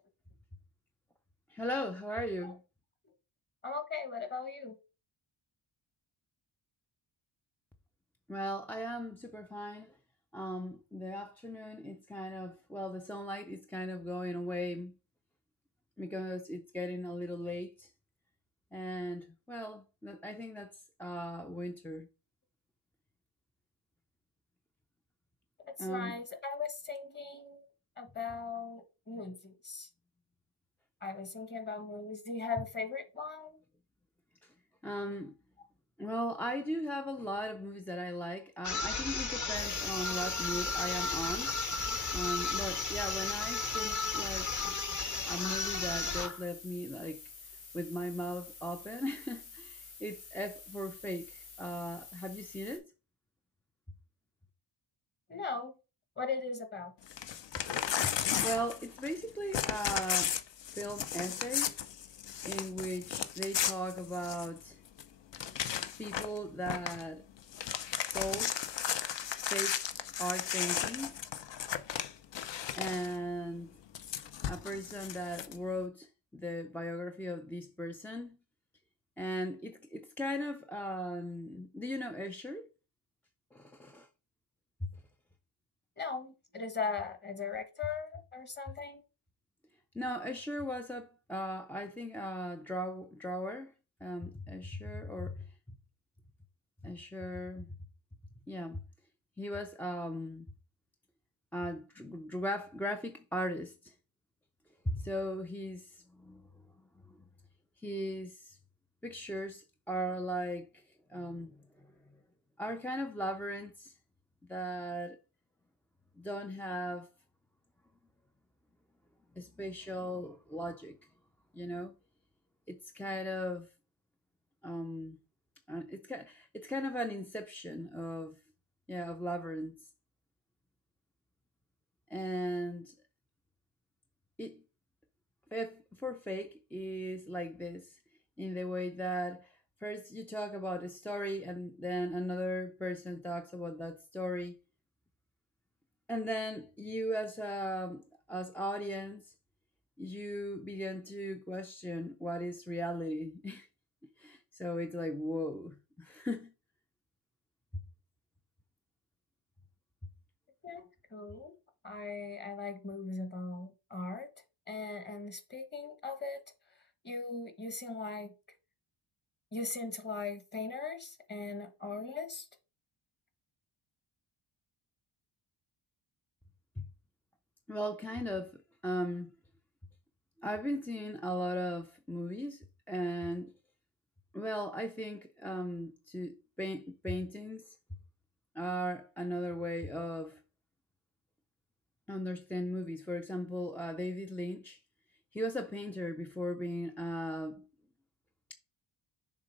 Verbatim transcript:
Hello, how are you? I'm okay. What about you? Well, I am super fine. Um, the afternoon, it's kind of, well, the sunlight is kind of going away because it's getting a little late. And, well, that, I think that's uh, winter. That's Um, nice. I was thinking about movies. I was thinking about movies. Do you have a favorite one? um, well, I do have a lot of movies that I like. Um, I think it depends on what mood I am on. Um, but yeah, when I think like a movie that just left me like with my mouth open. It's F for Fake. Uh, have you seen it? No. What it is about? Well, it's basically a film essay in which they talk about people that sold fake art paintings and a person that wrote the biography of this person. And it, it's kind of, um, do you know Escher? No. It is a, a director or something? No, Escher was a, uh, I think, a draw, drawer. Um, Escher or Escher, yeah. He was um, a graph, graphic artist. So his his pictures are like um, are kind of labyrinths that don't have a spatial logic. You know, it's kind of um, uh, it's kind it's kind of an inception of yeah of labyrinths, and it F for fake is like this in the way that first you talk about a story and then another person talks about that story, and then you as a as audience you begin to question what is reality. So it's like whoa. That's cool. I I like movies about art. And and speaking of it, you you seem like you seem to like painters and artists. Well, kind of. um I've been seeing a lot of movies, and well, I think um to paint paintings are another way of understand movies. For example, uh, David Lynch, he was a painter before being a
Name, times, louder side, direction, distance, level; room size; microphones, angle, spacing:
voice 1, 1.5-2.6 8.3-9.9 10.3-14.9 16.0-17.9 18.7-20.7 21.0-22.1 25.8-26.2 34.4-34.5 34.8-35.3 36.0-41.5 42.1-44.5 45.2-47.2 47.7-52.8 58.0-58.1 58.4-60.3 60.7-61.7 62.4-64.8 66.0-67.2 68.1-68.7 69.5-69.9 70.2-71.2 72.7-73.7 74.5-78.4 79.2-82.7 83.5-84.1 84.8-84.9 89.9-93.7 94.0-95.4 96.8-97.7 98.5-98.8 99.4-100.5 101.5-103.9 104.8-106.4 107.8-108.6 109.0-110.8 111.1-111.6 112.6-113.9 114.5-115.2 116.2-117.1 119.4-121.0 121.5-121.9 122.7-123.7 124.6-125.2 125.7-128.4 128.9-129.7 132.1-132.9 134.4-134.6 135.5-138.0 138.4-139.5 139.8-144.6 146.1-148.0 148.3-149.2 150.0-153.7 154.2-156.5 176.8-176.9 177.7-178.5 178.8-179.3 180.4-183.5 184.3-187.7 188.6-190.4 192.1-194.8 195.3-197.6, equal, 5° left, 0.3 m, -38 dB
voice 2, 3.6-4.8 25.7-27.7 28.0-29.9 31.0-33.6 55.3-55.7 56.2-56.9 86.0-89.0 160.6-160.9 161.1-161.5 161.8-164.3 164.7-166.4 167.0-168.3 169.5-172.5, left 4 dB, 20° left, 1.1 m, -39 dB
sound 1, 38.6-46.4, left 4 dB, 40° left, 1.2 m, -34 dB
sound 2, 39.5-52.8, left 5 dB, 85° left, 3.5 m, -50 dB
Crumpling crinkling / Tearing, 57.1-59.2 59.5-64.6 65.0-65.1 65.3-66.4 66.7-67.0 67.4-73.1 73.9-75.5, left 10 dB, 60° left, 0.7 m, -35 dB
6.9 x 3.7 x 5.2 m
wide cardioid pair, 175°, 48 cm